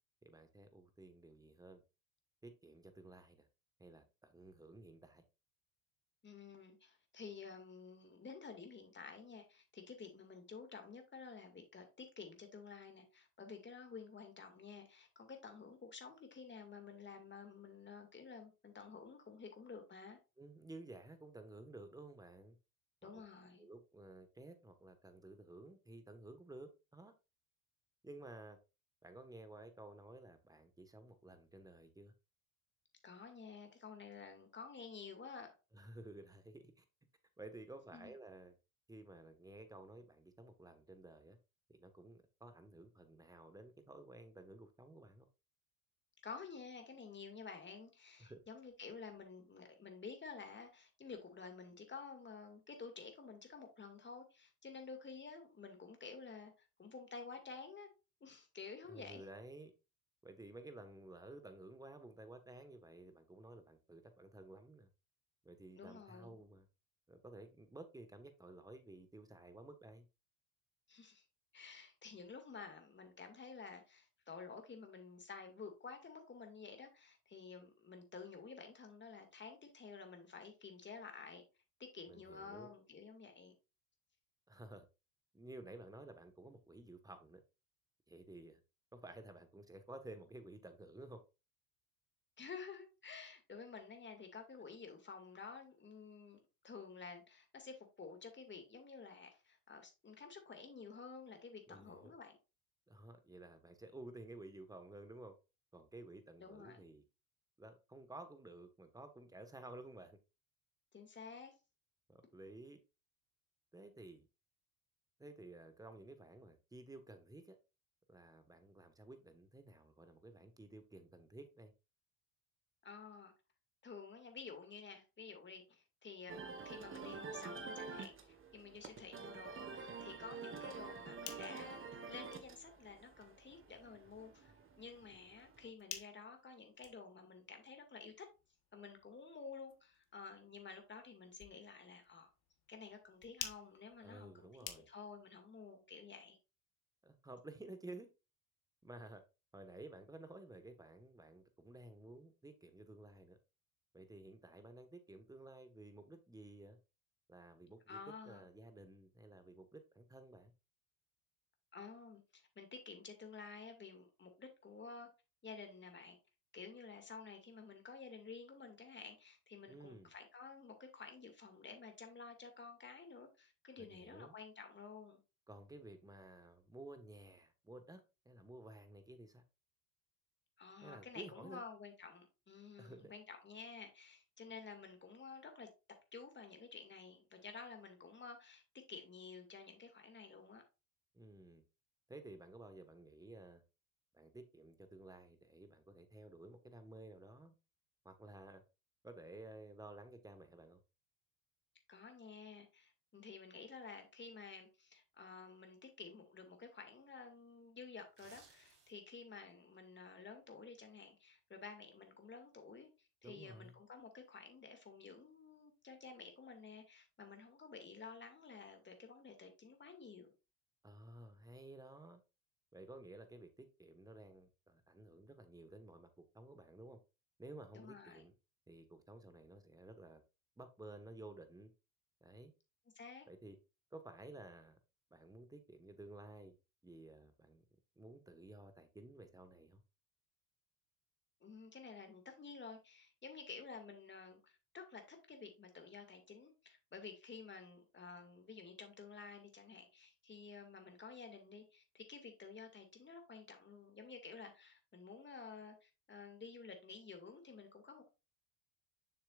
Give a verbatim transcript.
thì bạn sẽ ưu tiên điều gì hơn? Tiết kiệm cho tương lai nè, hay là tận hưởng hiện tại? Ừm, thì, ờm, đến thời điểm hiện tại nha, thì cái việc mà mình chú trọng nhất á đó là việc, ờ, tiết kiệm cho tương lai nè, bởi vì cái đó quyên quan trọng nha. Còn cái tận hưởng cuộc sống thì khi nào mà mình làm mà mình, ờ, kiểu là, mình tận hưởng cũng thì cũng được mà. Ừm, dư dả cũng tận hưởng được, đúng hông bạn? Hoặc Đúng là rồi. lúc, ờ, stress hoặc là cần tự thưởng thì tận hưởng cũng được, đó. Nhưng mà bạn có nghe qua cái câu nói là bạn chỉ sống một lần trên đời chưa? Có nha, cái câu này là có nghe nhiều á. Ừ, đấy. Vậy thì có phải là khi mà nghe cái câu nói bạn chỉ sống một lần trên đời á, thì nó cũng có ảnh hưởng phần nào đến cái thói quen tận hưởng cuộc sống của bạn hông? Có nha, cái này nhiều nha bạn. Giống như, kiểu là, mình, ờ, mình biết á là á, giống như cuộc đời mình chỉ có ờ, cái tuổi trẻ của mình chỉ có một lần thôi, cho nên đôi khi á, mình cũng, kiểu là, cũng vung tay quá trán á, kiểu giống vậy. Ừ, đấy. Vậy thì mấy cái lần lỡ tận hưởng quá, vung tay quá trán như vậy thì bạn cũng nói là bạn tự trách bản thân lắm nè. Vậy thì Đúng làm rồi. sao mà, ờ, có thể, bớt đi cảm giác tội lỗi vì tiêu xài quá mức đây? Thì những lúc mà mình cảm thấy là tội lỗi khi mà mình xài vượt quá cái mức của mình như vậy đó, thì mình tự nhủ với bản thân đó là tháng tiếp theo là mình phải kiềm chế lại, tiết kiệm Mình nhiều hiểu. hơn, kiểu giống vậy. Ờ, như hồi nãy bạn nói là bạn cũng có một quỹ dự phòng nữa, vậy thì, ờ, có phải là bạn cũng sẽ có thêm một cái quỹ tận hưởng hông? Đối với mình á nha, thì có cái quỹ dự phòng đó, ừm, thường là nó sẽ phục vụ cho cái việc giống như là, ờ, s khám sức khỏe nhiều hơn là cái việc Mình tận hưởng á hiểu. bạn. Đó, vậy là bạn sẽ ưu tiên cái quỹ dự phòng hơn, đúng hông? Còn cái quỹ tận Đúng hưởng rồi. thì đó, không có cũng được, mà có cũng chả sao, đúng hông bạn? Chính xác. Hợp lý. Thế thì thế thì, ờ, trong những cái khoản mà chi tiêu cần thiết á, là bạn làm sao quyết định thế nào gọi là một cái khoản chi tiêu kiền cần thiết đây? Ờ, thường á nha, ví dụ như nha, ví dụ đi, thì, ờ, khi mà mình đi mua sắm chẳng hạn, khi mình vô siêu thị mua đồ á, thì có những cái đồ mà mình đã lên cái danh sách là nó cần thiết để mà mình mua. Nhưng mà á, khi mà đi ra đó có những cái đồ mà mình cảm thấy rất là yêu thích và mình cũng muốn mua luôn, ờ, nhưng mà lúc đó thì mình suy nghĩ lại là, ờ, cái này có cần thiết hông? Nếu mà nó hông Ừ, cần đúng thiết thì rồi. thôi mình hổng mua, kiểu vậy. Ơ, hợp lý đó chứ. Mà hồi nãy bạn có nói về cái khoản bạn cũng đang muốn tiết kiệm cho tương lai nữa. Vậy thì hiện tại bạn đang tiết kiệm tương lai vì mục đích gì vậy? Là vì mục đích, Ờ. ờ, gia đình hay là vì mục đích bản thân bạn? Ờ, mình tiết kiệm cho tương lai á vì mục đích của gia đình nè bạn. Kiểu như là, sau này khi mà mình có gia đình riêng của mình chẳng hạn, thì mình cũng Ừm. phải có một cái khoản dự phòng để mà chăm lo cho con cái nữa, cái điều Mình này rất là hiểu. quan trọng luôn. Còn cái việc mà mua nhà, mua đất hay là mua vàng này kia thì sao? Hay Ờ, là cái này cứ hỏi cũng, thôi? ơ, quan trọng, ừm, Ừ, đấy. quan trọng nha. Cho nên là mình cũng, ơ, rất là tập chú vào những cái chuyện này, và do đó là mình cũng, ơ, tiết kiệm nhiều cho những cái khoản này luôn á. Ừm, thế thì bạn có bao giờ bạn nghĩ, ờ, bạn tiết kiệm cho tương lai để bạn có thể theo đuổi một cái đam mê nào đó, hoặc là có thể, ơ, lo lắng cho cha mẹ bạn hông? Có nha. Thì mình nghĩ đó là khi mà, ờ, mình tiết kiệm một được một cái khoản, ơ, dư dật rồi đó, thì khi mà mình, ờ, lớn tuổi đi chẳng hạn, rồi ba mẹ mình cũng lớn tuổi, Đúng thì, ờ, mình rồi. cũng có một cái khoản để phụng dưỡng cho cha mẹ của mình nè, mà mình hổng có bị lo lắng là về cái vấn đề tài chính quá nhiều. Ờ, hay đó! Vậy có nghĩa là cái việc tiết kiệm nó đang, ờ, ảnh hưởng rất là nhiều đến mọi mặt cuộc sống của bạn, đúng hông? Nếu mà hông Đúng tiết rồi. kiệm thì cuộc sống sau này nó sẽ rất là bấp bênh, nó vô định. Đấy, Chính xác. vậy thì có phải là bạn muốn tiết kiệm cho tương lai vì, ờ, bạn muốn tự do tài chính về sau này hông? Ừm, cái này là tất nhiên rồi. Giống như, kiểu là, mình, ờ, rất là thích cái việc mà tự do tài chính, bởi vì khi mà, ờ, ví dụ như trong tương lai đi chẳng hạn, khi, ơ, mà mình có gia đình đi, thì cái việc tự do tài chính nó rất quan trọng luôn. Giống như, kiểu là, mình muốn, ơ, ờ, đi du lịch nghỉ dưỡng thì mình cũng có một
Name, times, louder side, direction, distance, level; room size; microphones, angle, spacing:
voice 1, 0.2-1.8 2.4-3.5 3.8-5.2 20.4-22.6 23.0-23.1 23.6-27.1 28.0-28.6 29.0-32.1 35.7-36.8 37.4-38.5 38.9-41.4 41.7-45.3 48.2-48.4 58.9-59.7 60.2-64.9 65.4-66.7 67.1-70.1 82.1-82.7 84.5-84.9 85.3-87.4 88.1-88.6 88.9-91.2 101.7-102.1 102.9-105.4 105.7-107.0 107.6-110.2 112.1-112.8 113.7-114.3 115.2-117.6 118.1-121.7 144.0-144.9 147.0-148.1 148.8-149.2 149.5-153.4 153.9-156.8 157.3-160.5 169.7-170.1 173.8-174.3 175.5-179.4 180.8-181.6 182.8-183.1 191.1-191.6 192.1-193.6 194.1-197.5 198.0-198.6 199.0-200.8 213.2-213.8 220.8-222.2 222.7-227.0 227.4-228.3 228.7-230.2 230.6-231.7 232.2-232.5 233.3-233.6 233.9-234.8 235.1-236.6 236.8-237.6 238.0-239.8, right 2 dB, 10° right, 1.4 m, -54 dB
voice 2, 6.2-20.2 23.0-23.7 33.0-35.5 37.9-38.1 46.2-57.9 58.2-59.2 65.8-66.4 70.9-71.3 71.5-81.4 81.8-83.5 92.4-102.4 106.4-106.8 110.9-111.5 122.8-123.3 123.8-131.8 132.1-138.3 138.7-142.3 142.7-144.5 144.9-146.4 157.9-158.5 161.7-165.1 165.4-166.2 166.5-175.2 180.6-185.7 186.1-190.6 201.9-220.3 227.7-228.2 233.0-233.3 241.4-258.1, left 5 dB, 25° left, 2.2 m, -52 dB
sound 1, 126.3-135.7, right 4 dB, 30° right, 1.4 m, -49 dB
sound 2, 131.1-145.3, left 11 dB, 60° left, 1.4 m, -55 dB
sound 3, 208.0-209.2 209.6-209.8, right 6 dB, 70° right, 3.0 m, -63 dB
7.1 x 6.6 x 2.5 m
hypercardioid pair, 85°, 42 cm